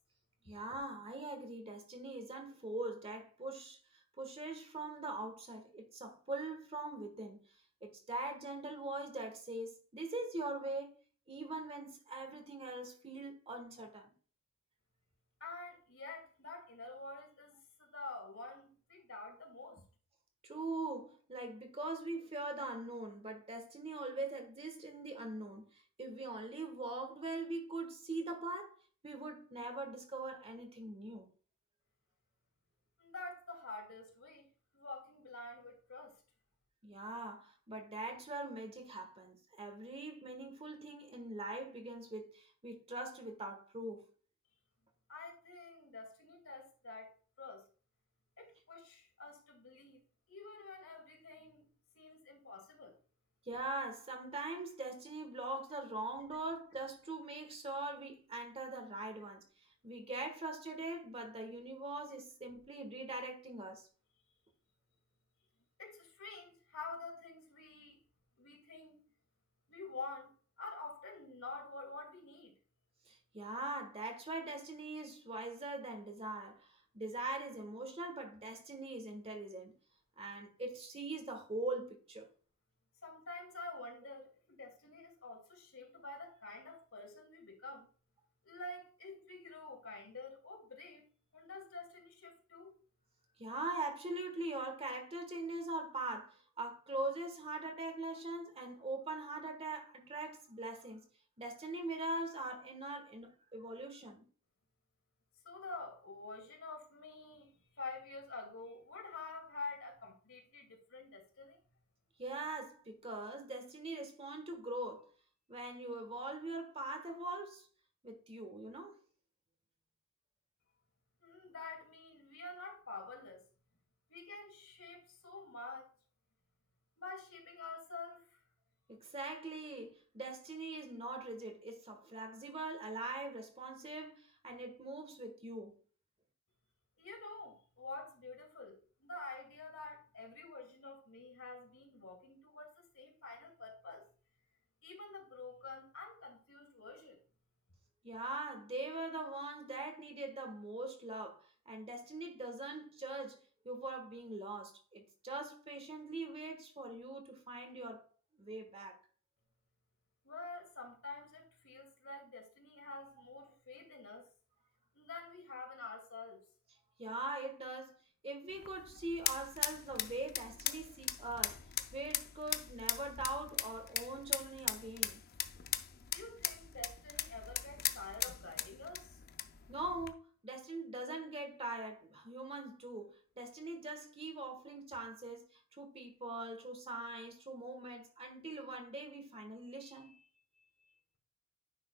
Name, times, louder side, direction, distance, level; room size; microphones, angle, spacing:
voice 1, 0.5-7.4 7.8-10.9 11.3-14.1 20.4-28.8 29.0-31.3 36.8-44.0 53.4-59.4 59.8-63.9 73.1-79.7 80.2-82.3 93.4-101.0 101.4-104.3 112.2-115.1 115.5-117.7 118.0-119.0 128.9-135.7 148.0-153.4 153.6-158.0 158.3-159.0 167.0-168.0 168.2-171.6 171.9-175.2 179.7-190.2, right 2 dB, 30° right, 1.4 m, -42 dB
voice 2, 15.4-19.8 33.0-34.5 34.7-36.2 45.1-47.6 48.4-50.0 50.3-51.7 51.9-53.0 65.8-68.0 68.4-69.0 69.7-72.5 83.0-87.9 88.4-91.0 91.3-92.8 105.4-111.6 121.2-123.4 124.1-125.9 127.0-128.4 137.0-144.1 144.8-147.2 160.2-164.3 164.9-166.5 176.1-179.2, left 3 dB, 65° left, 2.4 m, -48 dB
sound 1, 168.5-180.1, left 11 dB, 45° left, 0.5 m, -40 dB
9.9 x 5.9 x 2.3 m
head